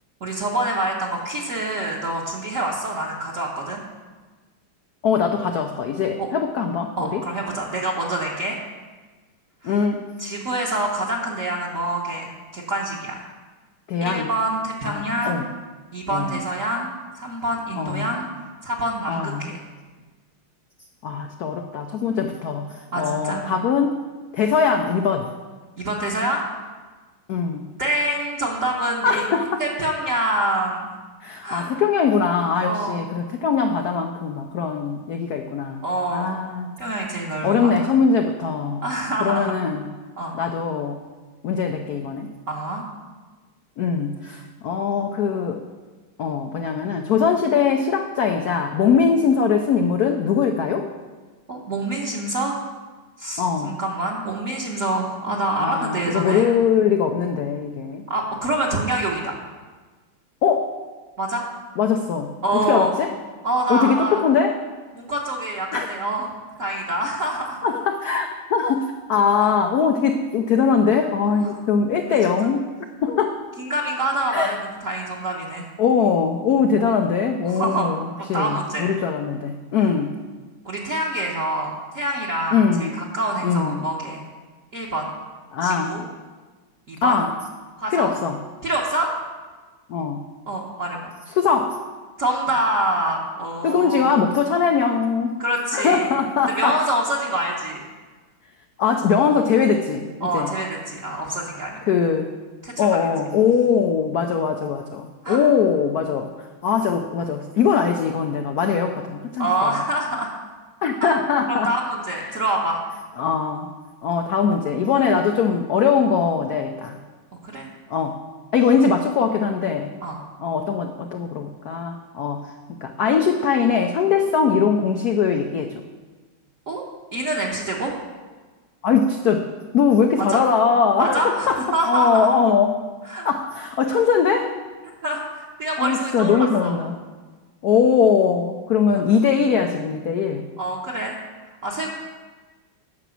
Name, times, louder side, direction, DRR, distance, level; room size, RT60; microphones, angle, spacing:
voice 1, 0.2-3.8 6.2-6.3 7.0-8.6 9.6-9.8 10.2-13.2 14.0-15.4 15.9-18.3 18.6-19.6 22.9-23.4 25.8-26.4 27.8-30.9 31.4-31.7 32.6-33.0 35.8-36.4 36.8-37.7 38.8-39.5 40.2-40.3 42.5-42.8 51.5-52.6 53.2-56.5 58.1-59.3 61.2-61.4 62.4-63.0 63.4-64.2 65.0-66.3 66.6-67.6 69.4-69.5 71.5-71.6 72.1-72.3 73.6-75.7 77.4-78.9 80.6-84.2 84.7-85.1 85.6-86.0 86.9-87.2 87.8-88.1 88.6-89.1 90.5-91.1 92.2-94.1 95.4-96.1 96.5-97.8 100.2-101.8 102.6-103.0 105.2-105.4 109.4-110.3 111.0-111.2 111.5-112.8 117.4-117.7 120.0-120.2 126.7-126.8 127.1-127.9 130.2-130.4 131.0-132.3 133.1-133.3 135.0-136.8 140.6-141.1 141.6-141.9, right 1 dB, 50° right, -2 dB, 1.1 m, -26 dB
voice 2, 5.0-7.2 9.6-10.0 13.9-14.3 14.8-15.5 16.1-16.4 17.8-18.1 19.1-19.5 21.0-24.0 24.3-25.3 27.3-27.7 29.0-29.6 31.2-35.8 36.1-36.8 37.4-38.9 39.2-39.9 40.3-41.0 41.4-42.3 43.8-45.6 46.2-50.9 53.4-53.8 55.6-58.0 60.4-60.7 61.8-62.3 62.7-63.1 63.7-64.6 65.7-65.9 67.6-72.7 73.0-73.3 74.3-74.5 75.8-80.1 82.5-83.0 83.4-83.9 85.5-86.0 87.0-87.3 87.9-88.4 89.9-90.2 91.3-91.8 93.6-95.3 95.7-96.8 98.8-100.5 101.8-102.3 102.8-106.3 106.6-109.7 110.8-111.7 112.1-112.4 113.2-113.7 114.0-117.0 117.9-118.2 118.5-119.9 120.4-122.5 122.8-125.7 128.8-132.7 133.2-134.5 135.8-137.0 137.6-140.5, left 6 dB, 85° left, 5 dB, 0.8 m, -21 dB
10.0 x 6.1 x 6.9 m, 1.4 s
omnidirectional pair, 2.3 m